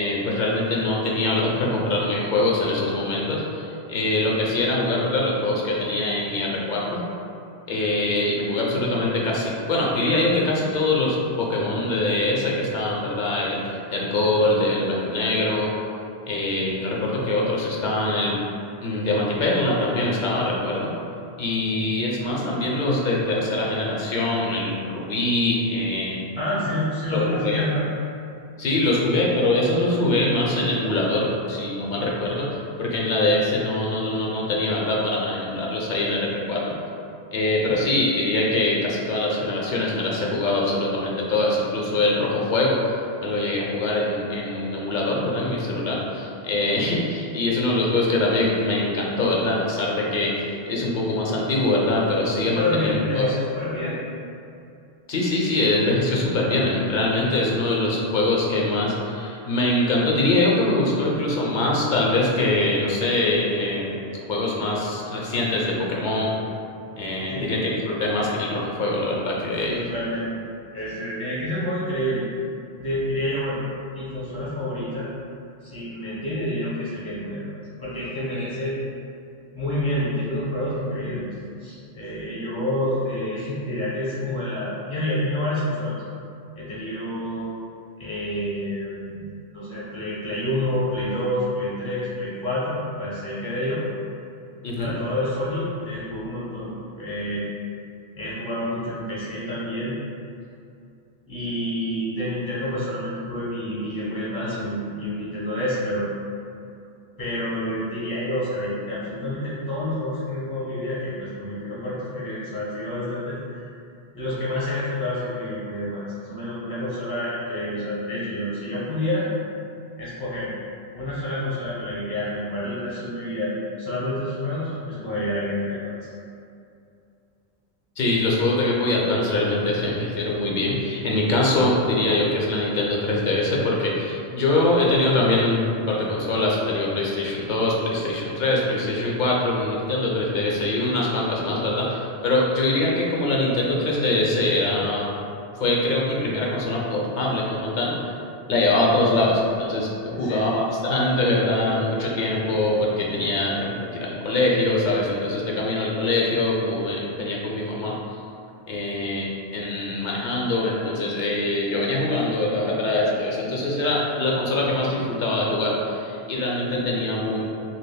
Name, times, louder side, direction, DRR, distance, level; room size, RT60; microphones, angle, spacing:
voice 1, 0.0-7.0 7.7-15.7 16.3-18.3 18.8-20.9 21.4-26.2 27.1-27.6 28.6-36.8 37.3-53.4 55.1-64.0 64.3-66.3 67.0-69.7 94.6-94.9 128.0-145.1 145.6-147.9 148.5-157.9 158.7-167.5, left 2 dB, 55° left, -4 dB, 0.6 m, -23 dB
voice 2, 26.4-27.8 37.6-37.8 52.5-54.0 67.3-67.5 69.6-70.3 70.7-72.2 72.8-73.6 73.9-75.1 75.6-77.4 77.8-78.8 79.5-81.3 81.6-85.9 86.5-87.4 88.0-93.8 94.8-97.4 98.1-99.9 101.3-106.0 107.2-113.7 114.1-119.3 120.0-120.5 120.9-123.5 123.8-125.9 150.1-150.5, left 1 dB, 15° left, -9 dB, 0.6 m, -28 dB
5.1 x 2.0 x 2.2 m, 2.6 s
omnidirectional pair, 1.1 m